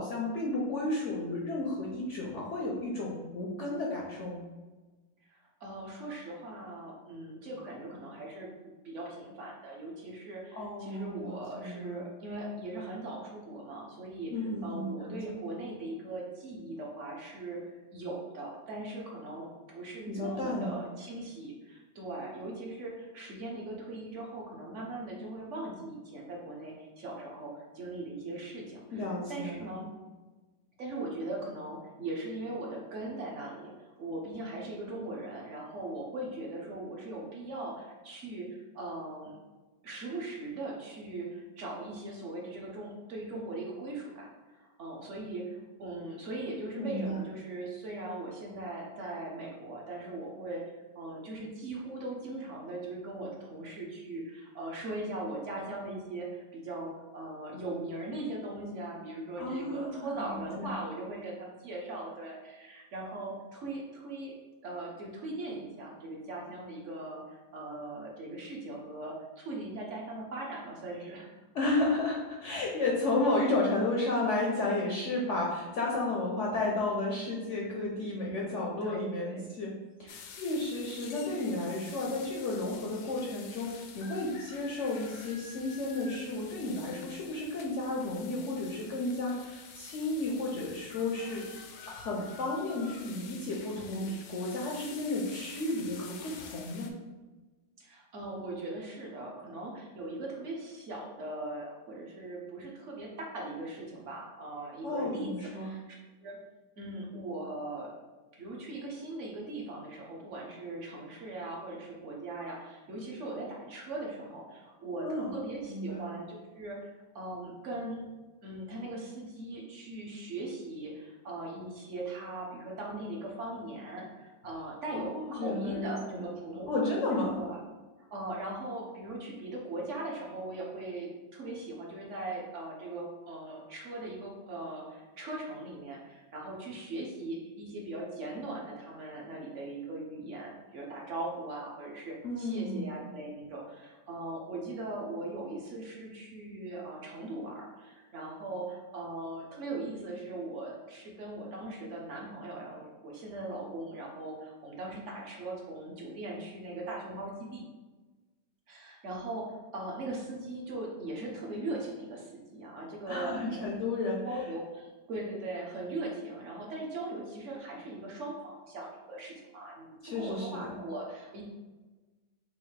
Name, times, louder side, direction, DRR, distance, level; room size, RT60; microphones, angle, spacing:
voice 1, 0.0-4.4 10.5-12.0 14.3-15.2 20.1-20.8 28.9-29.7 46.8-47.2 59.4-60.7 71.5-91.4 91.9-96.9 104.8-105.7 115.0-115.3 115.7-116.1 124.9-126.2 126.7-127.4 142.2-142.9 163.1-164.2 170.0-170.8, left 2 dB, 60° left, -2 dB, 0.8 m, -33 dB
voice 2, 5.3-8.5 8.8-29.9 30.8-39.4 39.8-50.6 50.9-64.4 64.6-71.3 78.8-79.4 93.8-94.3 97.8-105.8 106.2-106.4 106.8-107.9 108.3-118.0 118.4-126.7 127.4-127.6 128.1-157.6 158.7-163.8 164.2-171.4, right 2 dB, 50° right, -2 dB, 1.1 m, -40 dB
sound 1, 80.1-96.9, left 6 dB, 80° left, 1.2 m, -49 dB
5.5 x 2.7 x 3.3 m, 1.2 s
omnidirectional pair, 1.8 m